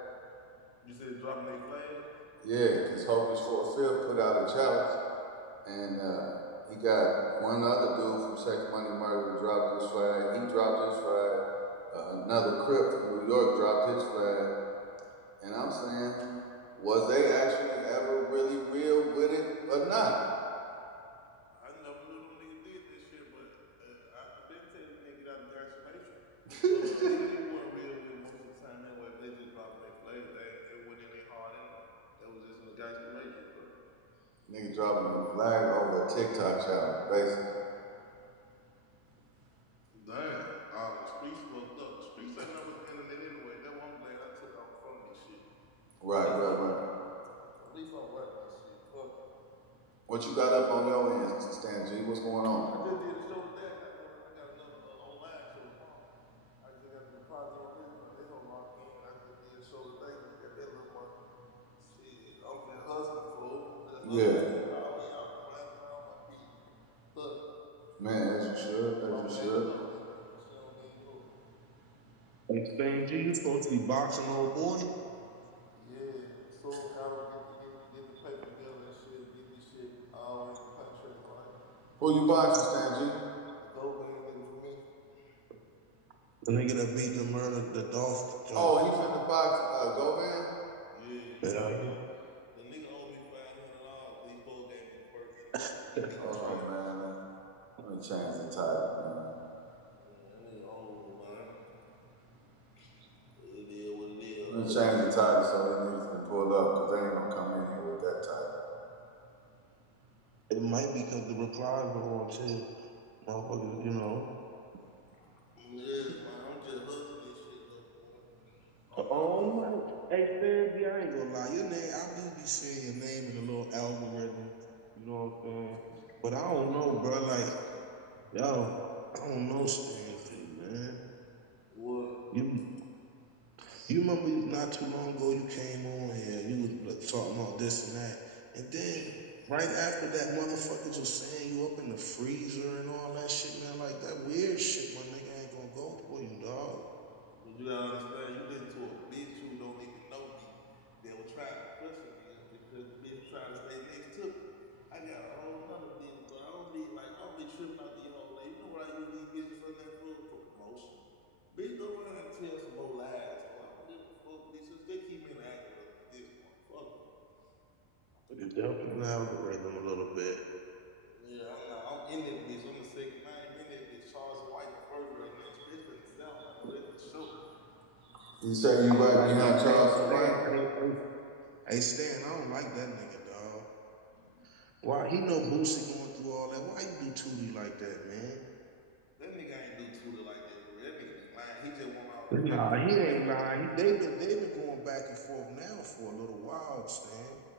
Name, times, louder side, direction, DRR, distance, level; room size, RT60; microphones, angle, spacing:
voice 1, 0.8-2.0 21.5-26.0 26.7-31.9 32.2-33.7 39.9-45.4 46.1-46.8 47.6-49.1 52.4-56.0 56.6-61.2 61.8-66.5 67.1-67.4 68.0-68.2 69.0-71.3 75.7-81.5 83.6-84.8 85.2-85.4 90.9-92.0 92.5-95.7 96.1-96.7 97.0-97.1 99.9-101.5 102.8-103.0 103.4-104.8 115.1-118.2 118.5-118.6 118.9-119.5 123.3-123.5 123.8-123.9 125.9-126.0 130.2-130.4 131.7-132.2 136.1-136.2 147.3-150.5 151.0-154.4 154.9-160.9 161.5-166.9 171.0-177.3 178.5-180.2 184.1-184.9 189.2-192.6 192.9-193.4, left 2 dB, 55° left, 0 dB, 0.9 m, -45 dB
voice 2, 2.4-4.8 5.6-6.3 6.7-7.1 7.4-11.4 11.9-14.5 15.4-16.2 16.8-20.1 26.5-27.3 34.5-37.6 46.0-46.8 50.1-51.3 51.6-52.6 64.0-64.4 68.0-69.6 82.0-83.1 88.5-90.5 96.2-97.1 97.8-99.3 104.5-108.5 138.9-139.0 175.6-175.7 178.2-180.3, right 3 dB, 50° right, 0 dB, 0.7 m, -29 dB
voice 3, 72.5-74.9 86.5-88.7 91.4-92.0 95.5-96.6 104.7-104.8 110.5-112.7 113.3-114.3 119.0-119.8 120.1-124.5 125.0-127.5 128.3-128.7 129.1-131.0 132.3-132.6 133.6-139.1 139.5-146.8 168.3-170.4 179.1-180.9 181.7-183.6 184.4-188.4 192.3-197.4, right 5 dB, 80° right, 4 dB, 1.0 m, -34 dB
7.9 x 4.9 x 3.0 m, 2.7 s
omnidirectional pair, 1.4 m